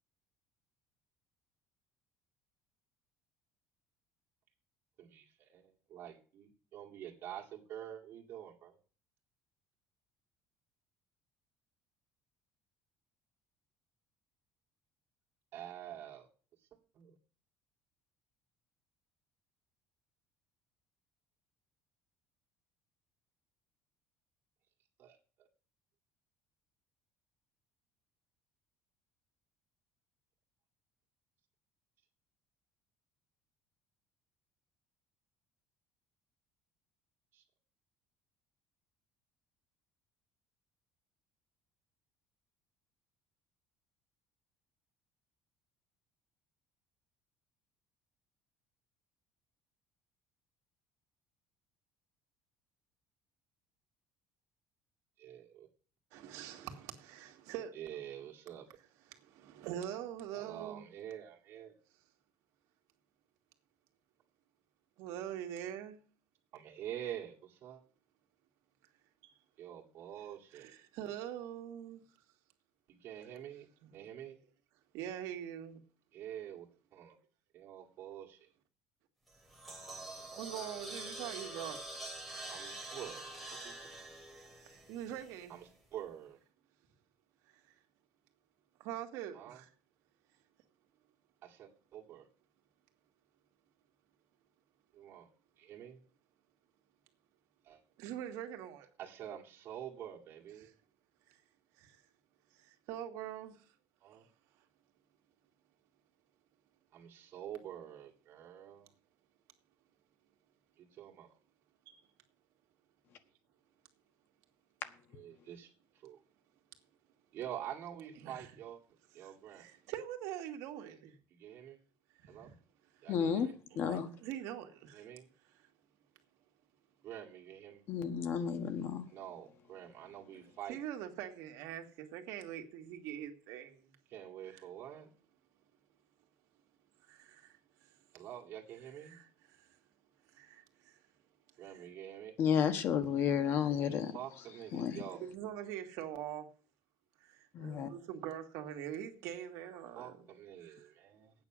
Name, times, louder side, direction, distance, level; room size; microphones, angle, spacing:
voice 1, 5.0-8.7 15.5-16.3 16.9-17.1 25.0-25.5 37.3-37.4 55.2-55.7 57.8-58.7 60.3-61.8 66.5-67.8 69.6-70.7 72.9-73.7 73.9-74.4 76.1-77.2 77.5-78.5 82.5-83.3 83.5-84.0 85.5-85.6 85.9-86.4 89.3-89.6 91.4-92.3 94.9-95.3 95.6-96.0 97.6-97.8 99.0-100.7 104.0-104.3 106.9-108.9 110.8-111.3 115.1-115.7 116.0-116.2 117.3-118.8 119.1-119.6 121.3-121.8 122.3-122.5 123.0-123.5 124.9-125.3 127.0-127.8 129.1-130.8 134.1-135.1 138.1-139.2 141.6-142.3 143.8-145.2 149.9-151.3, right 10 dB, 40° right, 2.3 m, -47 dB
voice 2, 56.1-57.7 59.1-60.9 65.0-66.0 69.2-69.3 70.5-72.0 73.8-74.0 74.9-75.8 80.3-81.8 84.6-85.5 88.8-89.7 98.0-98.9 100.6-100.7 101.3-101.4 101.8-102.0 102.5-103.7 111.9-112.0 118.2-118.5 119.2-121.1 122.2-122.6 122.9-123.5 123.7-125.1 125.6-125.7 130.7-133.9 134.5-134.6 137.1-138.0 139.0-139.8 140.3-141.0 141.7-141.9 145.1-146.5 147.2-150.3 150.6-150.9, right 11 dB, 70° right, 1.9 m, -44 dB
sound 1, 79.3-85.6, right 1 dB, ahead, 2.9 m, -46 dB
voice 3, 123.1-123.5 123.7-124.1 127.9-129.0 142.4-144.2 144.7-145.0 147.5-147.9, left 7 dB, 45° left, 1.3 m, -32 dB
11.0 x 8.9 x 6.2 m
cardioid pair, 170°, 6 cm